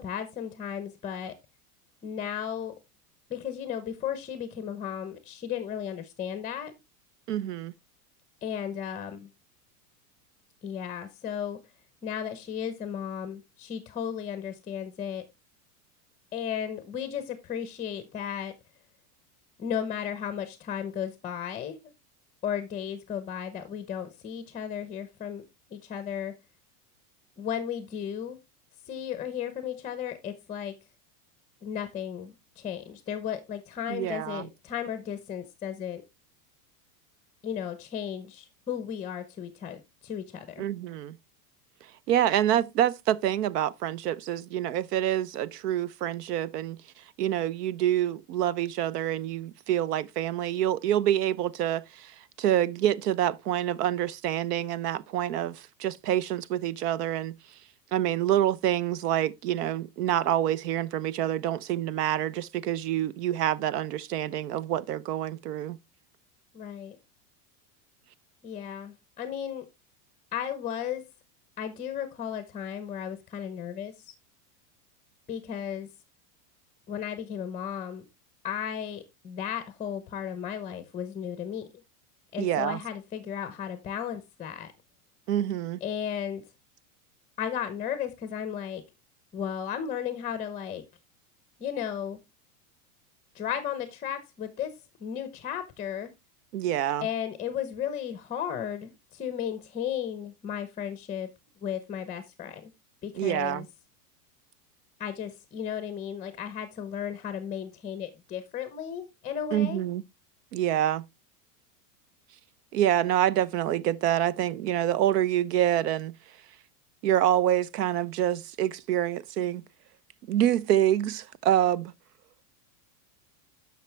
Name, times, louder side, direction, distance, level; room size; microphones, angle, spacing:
voice 1, 0.0-1.3 2.0-2.7 3.3-6.8 8.4-9.3 10.6-11.6 12.0-15.3 16.3-18.5 19.6-21.9 22.4-25.4 25.7-26.4 27.4-28.4 28.9-30.8 31.6-36.0 37.4-40.6 66.5-67.0 68.4-69.7 70.3-71.0 71.6-74.1 75.3-75.9 76.9-78.0 78.4-81.7 82.3-84.7 85.8-86.5 87.4-88.8 89.3-90.9 91.6-92.2 93.3-96.1 97.0-101.3 101.6-102.7 103.0-103.7 105.0-109.8, left 9 dB, 15° left, 0.8 m, -34 dB
voice 2, 7.3-7.7 33.9-34.5 40.6-41.2 42.1-46.8 47.2-57.3 57.9-65.8 82.4-82.8 85.3-85.8 96.5-97.1 103.2-103.7 109.5-110.0 110.5-111.0 112.7-116.1 117.0-119.6 120.3-121.9, right 12 dB, 80° right, 0.9 m, -27 dB
11.5 x 5.9 x 3.3 m
supercardioid pair, 165°, 47 cm